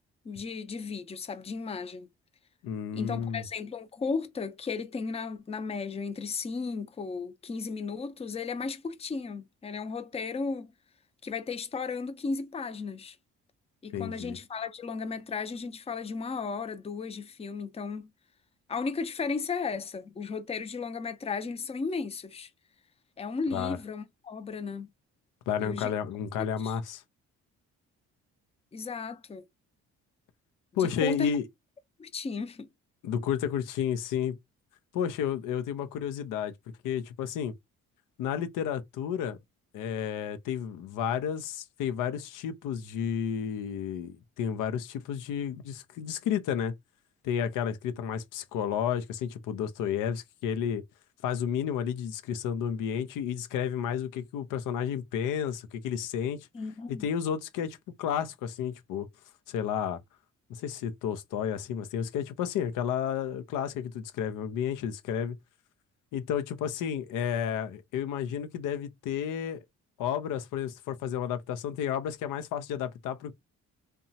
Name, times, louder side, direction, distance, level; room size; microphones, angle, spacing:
voice 1, 0.2-2.1 2.9-10.7 11.2-13.2 13.8-18.1 18.7-22.5 23.2-24.9 25.6-25.9 26.6-26.7 28.7-29.4 30.8-31.3 32.0-32.7 56.5-57.1, left 4 dB, 20° left, 0.5 m, -35 dB
voice 2, 2.6-3.4 13.9-14.4 23.5-23.8 25.5-27.0 30.8-31.5 33.0-34.4 34.9-36.5 36.8-37.5 38.2-39.4 39.7-46.7 47.2-50.8 51.2-56.5 56.9-59.1 59.5-60.0 60.5-65.4 66.1-69.6 70.0-73.3, left 8 dB, 85° left, 0.6 m, -31 dB
2.9 x 2.2 x 2.7 m
cardioid pair, 80°, 31 cm